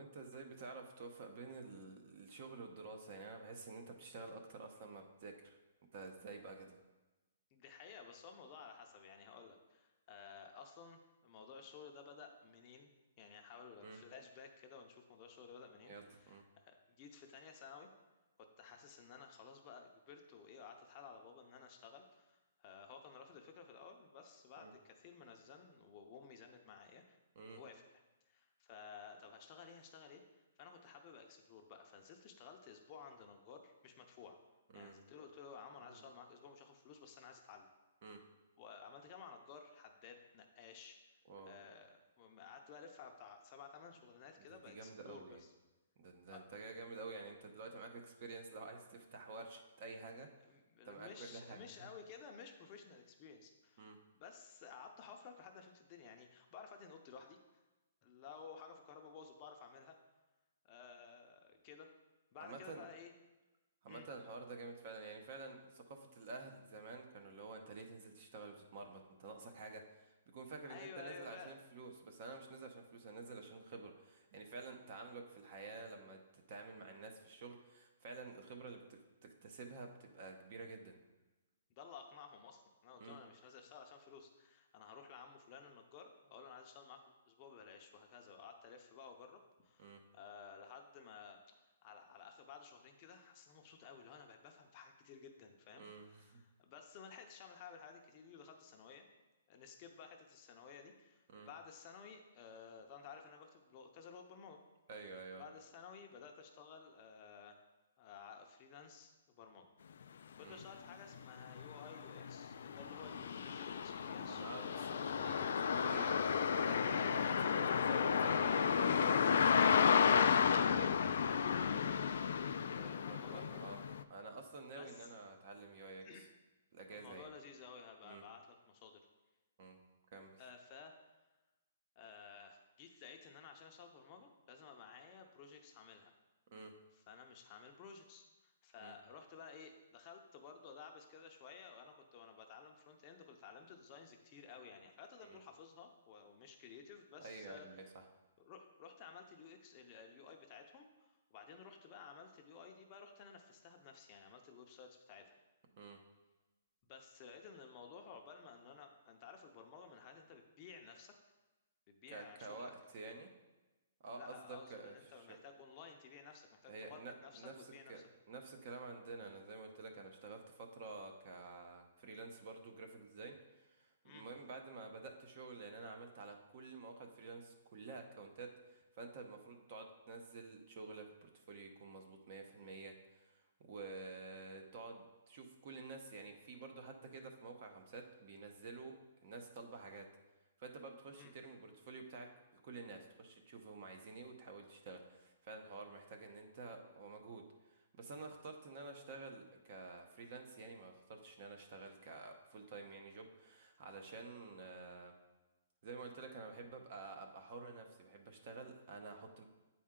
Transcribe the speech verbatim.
انت ازاي بتعرف توفق بين ال- الشغل والدراسة؟ يعني انا بحس ان انت بتشتغل اكتر اصلا ما بتذاكر. انت ازاي بقى كده؟ دي حقيقة، بس هو الموضوع على حسب. يعني هقولك، آه، أصلا موضوع الشغل ده بدأ منين؟ يعني هحاول امم فلاش باك كده ونشوف موضوع الشغل ده بدأ منين. يلا. امم آه، جيت في تانية ثانوي، كنت حاسس إن أنا خلاص بقى كبرت وإيه، وقعدت أتحايل على بابا إن أنا أشتغل. آه، هو كان رافض الفكرة في الأول، بس بعد امم كثير من الزن و- وأمي زنت معايا امم ووافق يعني. فطب هشتغل ايه هشتغل ايه؟ فانا كنت حابب اكسبلور بقى، فنزلت اشتغلت اسبوع عند نجار مش مدفوع. يعني نزلت له قلت له يا عم انا عايز اشتغل معاك اسبوع، مش هاخد فلوس بس انا عايز اتعلم. امم وعملت كده مع نجار حداد نقاش. واو. آه، قعدت بقى الف على بتاع سبع ثمان شغلانات كده دي دي جامدة باكسبلور قوي. بس. ده, ده انت جامد قوي، يعني انت دلوقتي معاك اكسبيرينس لو عايز تفتح ورشة اي حاجة. انت معاك كل مش مش حاجة. قوي كده، مش بروفيشنال اكسبيرينس. امم بس قعدت حفرك لحد ما فهمت الدنيا. يعني بعرف ادهن اوضتي لوحدي، لو حاجه في الكهرباء باظت بعرف اعملها. آه كده. بعد كده عامة بقى ايه؟ عامة الحوار ده جامد فعلا، يعني فعلا ثقافة الأهل زمان كانوا اللي هو أنت ليه تنزل تشتغل وتتمرمط؟ أنت ناقصك حاجة؟ بيكون فاكر إن أنت ايوه نازل ايوه عشان فعلا. فلوس، بس أنا مش نازل عشان فلوس، أنا نازل عشان خبرة. يعني فعلا تعاملك في الحياة لما تتعامل مع الناس في الشغل، فعلا الخبرة اللي بت- بتكتسبها بتبقى كبيرة جدا. ده اللي اقنعهم اصلا. انا قلت لهم انا امم مش نازل اشتغل عشان فلوس. انا هروح لعمه فلان النجار اقول له انا عايز اشتغل معاك اسبوع ببلاش، وهكذا. وقعدت الف بقى واجرب. امم أه لحد ما على على اخر بعد شهرين كده حاسس ان انا مبسوط قوي، اللي هو انا بقيت بفهم في حاجات كتير جدا، فاهم؟ امم بس ما لحقتش اعمل حاجه بالحاجات الكتير دي ودخلت الثانويه. نسكيب بقى حته الثانويه دي. امم بعد الثانوي أه طبعا انت عارف ان انا بكتب لغ- كذا لغه برمجه. أيوه بعد أيوه. الثانوي بدات اشتغل أه أه فريلانس برمجه. كنت بشتغل في حاجه اسمها يو اي يو اكس، ده اللي هو اليوزر اكسبيرينس. اه بس بس بقول لك ايه، انا دلوقتي كنت زيك كده، انا برمجه. اه انا اصلا ناوي ان بس انا اتعلم يو اي اكس الاجازه الموضوع يعني. لذيذ قوي، هبقى امم ابعت لك مصادر. امم كمل. آه ف آه جيت لقيت ان انا عشان اشتغل برمجه لازم ابقى معايا بروجيكتس هعملها. امم فانا مش هعمل بروجيكتس. امم فرحت بقى ايه، دخلت برضو ادعبس كده شويه. وانا كنت وانا بتعلم فرونت اند كنت اتعلمت ديزاينز كتير قوي، يعني حاجات تقدر تقول امم حافظها و- ومش كرييتيف بس. ايوه ايوه أيوة، صح. رح- رحت عملت اليو اكس اليو اي بتاعتهم. وبعدين رحت بقى عملت اليو اي دي بقى، رحت انا نفذتها بنفسي، يعني عملت الويب سايتس بتاعتها. امم بس لقيت ان الموضوع عقبال ما ان انا، انت عارف البرمجه من الحاجات انت بتبيع نفسك، ك بتبيع شغلك. كوقت يعني. اه لا قصدك اقصد ان انت في الشغل. محتاج اونلاين تبيع نفسك، محتاج هي تماركت ن- نفسك نفس وتبيع الك... نفسك. نفس الكلام عندنا. انا زي ما قلت لك انا اشتغلت فتره كفريلانس برضو جرافيك ديزاين. امم المهم بعد ما بدأت شغل، يعني انا عملت على كل مواقع الفريلانس كلها اكونتات. فانت المفروض تقعد تنزل شغلك، البورتفوليو يكون مظبوط مية في المية، وتقعد تشوف كل الناس. يعني في برضو حتى كده في موقع خمسات بينزلوا الناس طالبة حاجات، فانت بقى بتخش امم ترمي البورتفوليو بتاعك لكل الناس، تخش تشوف هم عايزين ايه وتحاول تشتغل. فعلا الحوار محتاج ان انت هو مجهود. بس انا اخترت ان انا اشتغل كفريلانس، يعني ما اخترتش ان انا اشتغل كفول تايم يعني جوب، علشان آه، زي ما قلت لك انا بحب ابقى ابقى حر نفسي، بحب اشتغل انا احط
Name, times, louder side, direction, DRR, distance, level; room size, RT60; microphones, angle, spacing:
voice 1, 0.0-5.6 5.9-6.8 13.8-14.0 15.8-16.4 24.6-24.7 27.3-27.6 34.7-34.9 35.9-36.1 38.0-38.2 41.3-41.6 44.4-45.4 46.0-50.3 50.8-51.9 53.8-54.0 62.4-62.9 63.8-81.0 83.0-83.2 89.8-90.0 95.8-96.4 101.3-101.5 104.9-105.4 110.4-110.6 114.3-119.1 120.0-120.3 123.1-123.8 124.1-126.3 126.7-127.3 128.0-128.2 129.6-129.8 130.1-130.4 136.5-136.7 138.8-139.0 145.2-145.4 147.2-148.1 155.7-156.0 162.1-163.3 164.0-165.4 166.7-168.0 168.3-189.0 189.2-190.1 190.6-205.1 205.8-209.4, right 3 dB, 45° right, 4 dB, 0.8 m, -50 dB
voice 2, 7.5-12.9 13.2-17.9 18.4-27.2 27.5-27.8 28.3-34.4 34.7-37.7 38.6-45.5 46.3-46.4 50.5-53.8 54.1-57.4 58.0-60.0 60.6-61.9 62.3-63.1 63.9-64.1 70.7-71.6 81.8-99.0 99.5-104.6 105.4-107.6 108.0-109.7 110.0-115.2 121.3-123.4 124.7-125.1 125.6-125.7 126.0-126.3 126.9-129.0 130.4-131.3 132.0-136.1 136.9-147.7 148.5-155.4 156.9-161.1 161.9-162.7 164.1-168.0 174.0-174.3 191.1-191.3, left 6 dB, 30° left, 4 dB, 0.6 m, -55 dB
sound 1, 110.6-110.7 111.2-124.0, left 7 dB, 65° left, 0.3 m, -32 dB
8.4 x 4.3 x 3.7 m, 1.1 s
hypercardioid pair, 160°, 0 cm